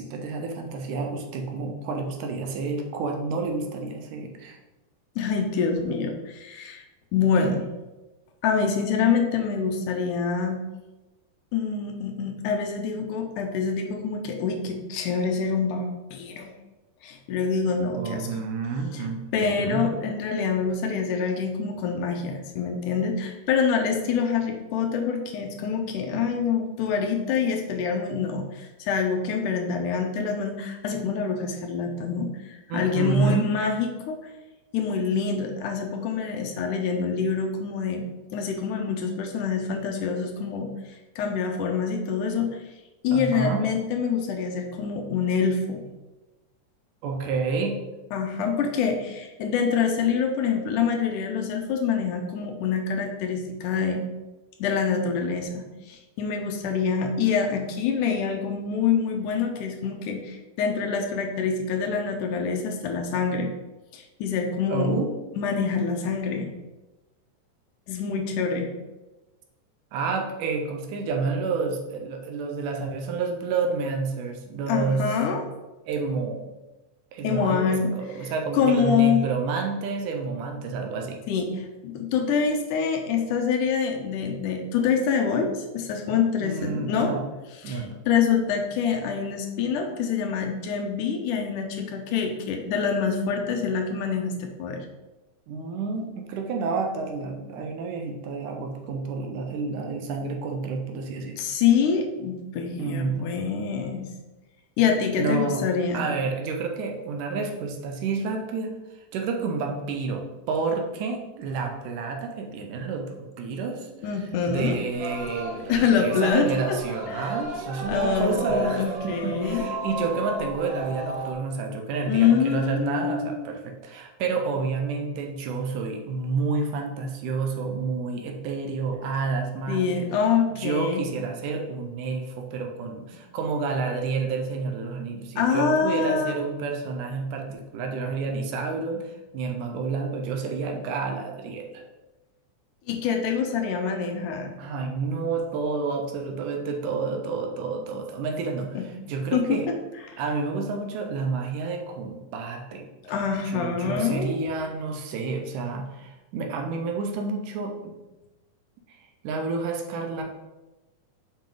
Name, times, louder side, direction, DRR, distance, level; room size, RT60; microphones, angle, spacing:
voice 1, 0.0-4.6 18.0-19.9 32.7-33.5 43.1-43.7 47.0-47.8 64.7-65.1 69.9-75.0 75.9-76.4 77.1-81.2 86.4-87.2 87.6-88.0 95.5-101.4 102.8-103.3 105.2-105.6 105.9-108.8 109.1-113.9 114.4-130.0 130.5-141.8 144.6-148.8 149.1-149.7 150.2-152.9 153.5-157.9 158.9-159.0 159.2-160.2, right 4 dB, 75° right, 3 dB, 2.3 m, -29 dB
voice 2, 5.2-6.8 7.1-7.6 8.4-10.6 11.5-16.5 17.0-18.3 18.9-19.0 19.3-34.2 34.7-38.0 38.3-40.7 41.2-42.5 43.0-45.8 48.1-54.0 54.6-63.5 63.9-64.9 65.4-66.5 67.9-68.7 74.7-75.4 77.2-78.0 78.5-79.2 81.3-87.1 87.7-94.9 101.4-104.1 104.8-106.1 114.0-114.8 115.7-116.8 117.1-117.3 117.9-119.6 122.1-123.5 129.7-131.0 135.4-136.3 142.9-144.5 148.7-148.9 149.3-149.8 150.1-150.2 153.0-154.4, left 6 dB, 75° left, 3 dB, 2.3 m, -26 dB
Singing, 114.9-121.3, right 2 dB, 60° right, 1.9 m, -34 dB
6.9 x 4.9 x 3.9 m, 1.1 s
omnidirectional pair, 3.8 m